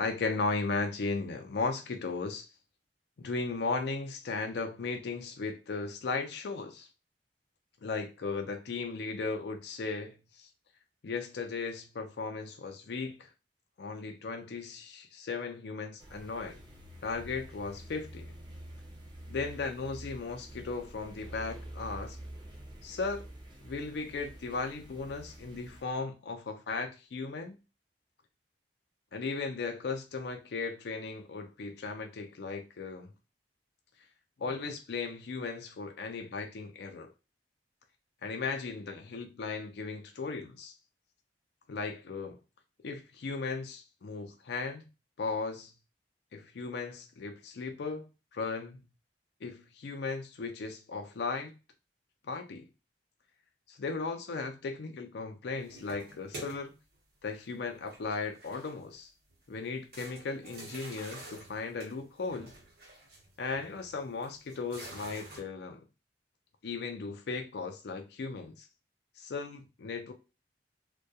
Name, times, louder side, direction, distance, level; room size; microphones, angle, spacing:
voice 1, 0.0-2.5 3.2-6.9 7.8-10.5 11.0-13.3 13.8-16.6 17.0-18.3 19.3-22.2 22.8-23.3 23.6-27.6 29.1-33.1 34.4-37.1 38.2-40.7 41.7-42.4 42.8-44.9 45.2-45.7 46.3-48.1 48.3-48.8 49.4-51.5 52.3-52.6 53.7-56.7 57.2-59.1 59.5-62.5 63.4-65.8 66.6-68.6 69.2-70.1, left 4 dB, 65° left, 0.4 m, -36 dB
sound 1, 16.0-25.8, right 1 dB, 25° right, 0.5 m, -47 dB
sound 2, 55.6-57.0 57.9-58.9 59.3-59.4 59.9-65.4, right 2 dB, 55° right, 0.8 m, -48 dB
2.2 x 2.2 x 2.7 m
head